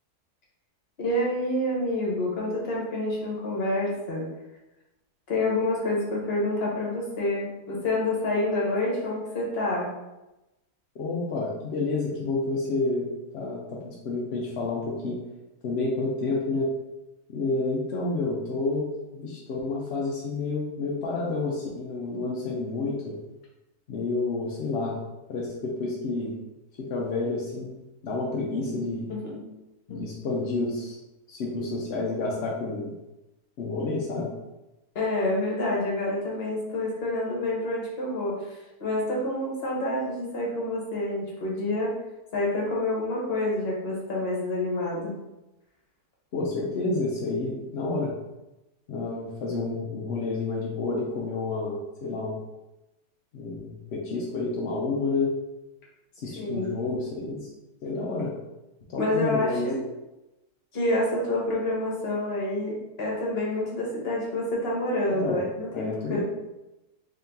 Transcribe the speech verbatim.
E aí, amigo, quanto tempo que a gente não conversa? Tem algumas coisas para perguntar para você. Você anda saindo à noite? Como que você tá? Opa, que beleza, que bom que você tá, tá disponível pra gente falar um pouquinho também, quanto tempo, né? É, então, meu, eu tô, vixe, tô numa fase assim meio, meio paradão assim, não, não ando saindo muito, meio, sei lá, parece que depois que fica velho assim, dá uma preguiça de, de expandir os ciclos sociais e gastar com, com rolê, sabe? É, é verdade, agora eu também estou escolhendo bem pra onde que eu vou. Mas tô com saudade de sair com você. A gente podia sair para comer alguma coisa, já que você tá mais desanimado. Pô, certeza, isso aí, na hora. Ah, fazer um, um rolezinho mais de boa ali, comer uma, sei lá, um, um petisco ali, tomar uma, né? Assistir um Sim. jogo, isso aí, isso aí é da hora. Top Mas eu acho demais. que essa tua programação aí é também muito da cidade que você tá morando, Então, né? Não tem aí é pouca. tudo.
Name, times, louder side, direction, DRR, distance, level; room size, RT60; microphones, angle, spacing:
voice 1, 1.0-4.3 5.3-9.9 29.1-29.4 29.9-30.1 34.9-38.5 38.8-42.0 42.3-45.1 56.4-56.7 59.0-59.8 60.7-66.2, left 1 dB, 45° left, -3 dB, 1.2 m, -28 dB
voice 2, 11.0-13.1 13.3-15.2 15.6-16.7 17.3-18.9 19.1-23.1 23.9-25.0 25.3-26.3 26.8-29.1 29.9-31.0 31.3-32.9 33.6-34.3 46.3-48.1 48.9-52.4 53.3-55.3 56.2-57.5 57.8-58.3 58.9-59.7 65.2-65.4 65.7-66.2, left 3 dB, 60° left, -4 dB, 0.7 m, -29 dB
3.7 x 2.8 x 3.5 m, 0.98 s
omnidirectional pair, 1.7 m